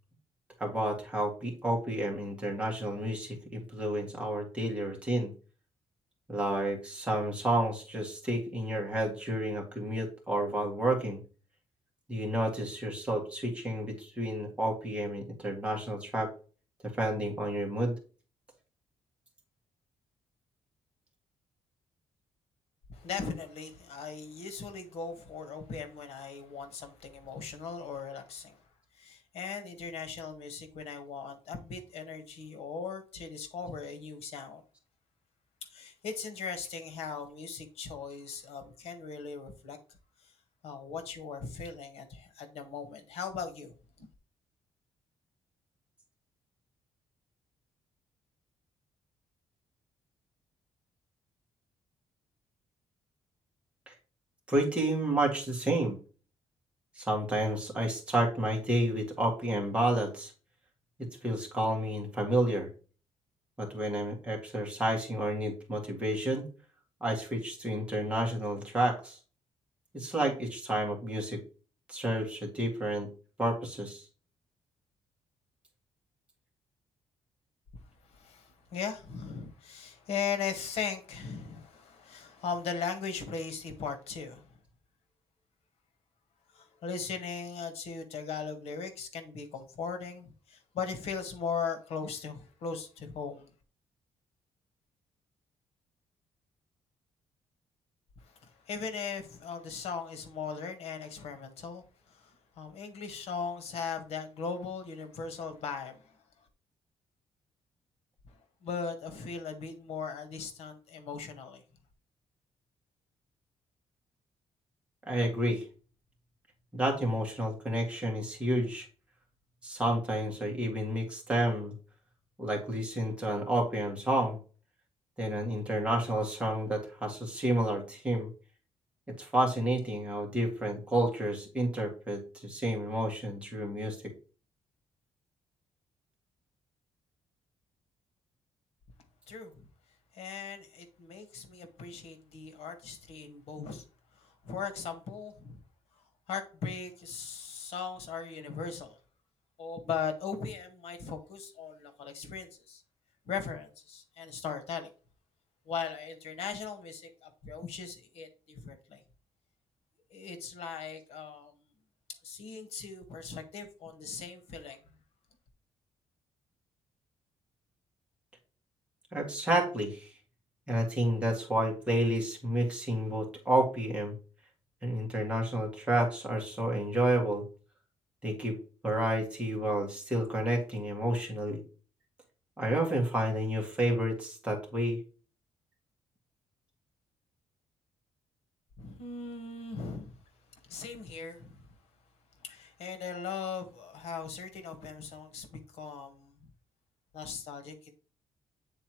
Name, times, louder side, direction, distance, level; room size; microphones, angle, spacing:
voice 1, 0.6-5.3 6.3-11.2 12.1-16.3 16.8-17.9 53.9-54.0 54.5-56.0 57.0-60.3 61.0-62.7 63.6-66.5 67.0-69.2 69.9-71.4 71.9-73.1 73.4-74.0 115.1-115.7 116.7-118.9 119.6-121.7 122.4-124.4 125.2-128.3 129.2-134.0 169.1-170.1 170.7-174.1 174.8-177.4 178.2-178.6 178.8-181.6 182.6-185.0, right 1 dB, 10° right, 1.9 m, -30 dB
voice 2, 22.9-28.6 29.0-34.6 35.7-39.8 40.2-40.3 40.6-44.1 78.1-84.5 86.5-93.5 98.2-106.2 108.6-111.6 139.3-139.7 140.1-143.8 144.2-145.6 146.3-149.0 149.6-152.8 153.3-154.9 155.7-159.0 160.1-161.5 162.2-164.8 188.8-190.1 190.7-191.6 192.4-196.3 197.1-197.9, left 6 dB, 80° left, 1.5 m, -39 dB
9.0 x 4.1 x 3.0 m
cardioid pair, 180°, 10 cm